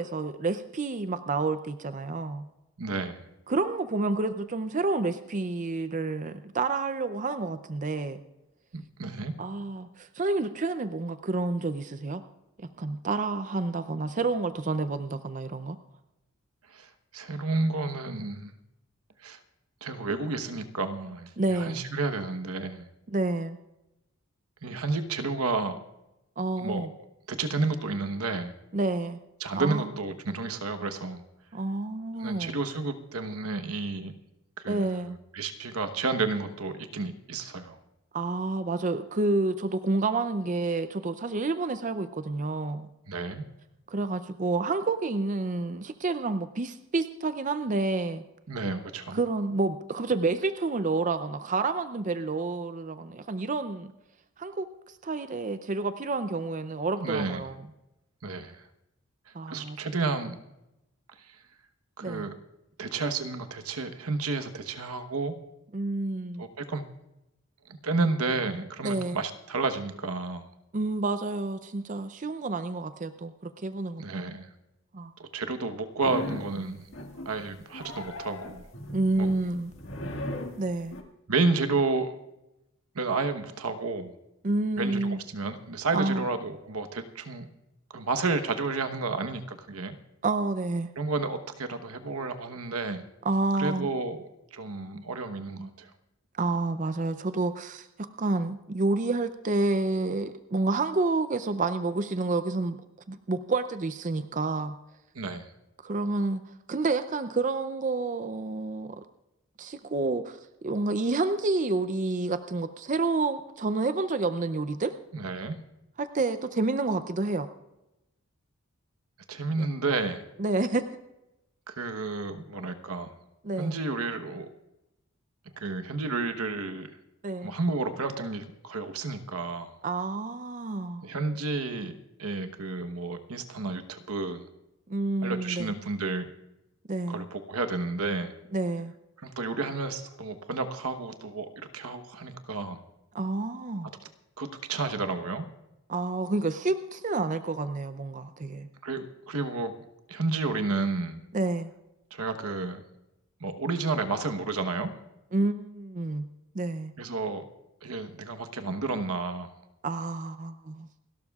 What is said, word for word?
그래서 레시피 막 나올 때 있잖아요. 네. 그런 거 보면 그래도 좀 새로운 레시피를 따라하려고 하는 것 같은데 음 네. 아 선생님도 최근에 뭔가 그런 적 있으세요? 약간 따라한다거나 새로운 걸 도전해 본다거나 이런 거? 새로운 거는 제가 외국에 있으니까 이게 네. 한식을 해야 되는데 네. 이 한식 재료가 어. 뭐 대체되는 것도 있는데 네. 잘 안 되는 아. 것도 종종 있어요. 그래서 저는 어. 재료 수급 때문에 이 그 예. 레시피가 제한되는 것도 있긴 있어요. 아 맞아요. 그 저도 공감하는 게 저도 사실 일본에 살고 있거든요. 네. 그래 가지고 한국에 있는 식재료랑 뭐 비슷비슷하긴 한데 네 그쵸. 그런 뭐 갑자기 매실청을 넣으라거나 갈아 만든 배를 넣으라거나 약간 이런 한국 스타일의 재료가 필요한 경우에는 네. 어렵더라고요. 네. 그래서 아 맞아요. 최대한 네. 그 대체할 수 있는 거 대체 현지에서 대체하고 또 음. 뺄 건 빼는데 그러면 또 네. 맛이 달라지니까 음 맞아요. 진짜 쉬운 건 아닌 것 같아요 또 그렇게 해 보는 것도. 네. 아. 또 재료도 못 구하는 거는 아예 하지도 못하고 뭐 음. 네. 메인 재료는 아예 못하고 메인 재료가 음. 없으면. 근데 사이드 아. 재료라도 뭐 대충 그 맛을 좌지우지하는 건 아니니까 그게. 아 네. 그런 거는 어떻게라도 해 보려고 하는데 아. 그래도 좀 어려움이 있는 것 같아요. 아 맞아요. 저도 약간 요리할 때 뭔가 한국에서 많이 먹을 수 있는 거 여기서는 못 구 못 구할 때도 있으니까 네. 그러면 근데 약간 그런 거 치고 뭔가 이 현지 요리 같은 것도 새로 저는 해 본 적이 없는 요리들 네. 할 때 또 재밌는 것 같기도 해요. 재밌는데 네. 그 뭐랄까 네. 현지 요리로 그 현지 요리를 뭐 네. 한국어로 번역된 게 거의 없으니까 아. 현지의 그 뭐 인스타나 유튜브 음 알려주시는 네. 분들 거를 네. 보고 해야 되는데 네. 그럼 또 요리하면서 또 뭐 번역하고 또 뭐 이렇게 하고 하니까 아 아. 또 그것도 귀찮아지더라고요. 아 그러니까 쉽지는 않을 것 같네요 뭔가 되게. 그리 그리고 현지 요리는 네. 저희가 그 뭐 오리지널의 맛을 모르잖아요. 음 네. 그래서 '이게 내가 맞게 만들었나.' 아.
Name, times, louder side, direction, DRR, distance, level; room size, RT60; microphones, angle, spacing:
voice 1, 0.0-2.5 3.5-8.2 9.4-12.2 12.6-15.8 21.4-21.8 23.1-23.6 26.4-26.9 28.7-29.2 29.5-29.9 31.5-32.6 34.7-35.2 38.1-42.9 43.9-48.2 49.1-53.9 54.4-54.7 55.0-57.6 59.3-59.8 62.0-62.3 65.7-66.4 68.8-69.2 70.7-74.0 74.9-75.1 78.9-79.7 80.6-80.9 84.4-85.2 85.9-86.2 90.2-90.9 93.2-93.9 94.9-95.0 95.6-95.7 96.3-102.8 103.1-104.8 105.8-106.4 106.7-109.0 109.6-110.4 110.6-114.9 116.0-117.5 119.6-119.7 120.4-120.9 123.4-123.8 127.2-127.6 129.8-131.0 134.9-135.8 136.9-137.3 138.5-138.9 143.1-143.9 145.9-148.7 151.3-151.7 155.3-156.3 156.5-156.9 159.8-161.0, right 3 dB, 35° right, 11 dB, 0.5 m, -29 dB
voice 2, 2.8-3.2 8.7-9.3 16.7-18.5 19.2-19.4 19.8-22.9 24.6-25.8 26.6-28.5 29.4-31.2 32.2-34.1 34.6-37.8 43.1-43.4 48.5-49.2 57.0-57.4 58.2-58.6 59.5-60.4 61.2-61.4 62.0-62.3 62.8-65.3 66.4-66.8 67.8-70.5 74.0-74.5 75.2-76.8 77.2-78.6 79.2-79.3 81.3-82.1 82.9-84.1 84.8-87.5 87.9-89.9 91.0-93.0 93.6-94.2 94.5-95.9 105.1-105.5 115.1-115.6 119.3-120.2 121.7-123.1 123.6-124.5 125.6-126.9 127.4-129.7 131.0-131.9 132.2-134.5 135.2-136.3 137.1-138.3 139.2-142.8 144.4-145.4 148.8-149.7 150.1-151.2 152.1-152.8 153.4-154.9 157.0-157.5 157.8-159.5, right 3 dB, 90° right, 7 dB, 1.1 m, -31 dB
sound 1, 76.0-76.6 76.9-77.4 77.7-81.0, left 1 dB, 60° left, 1.7 m, -37 dB
28.5 x 12.5 x 2.4 m, 0.91 s
head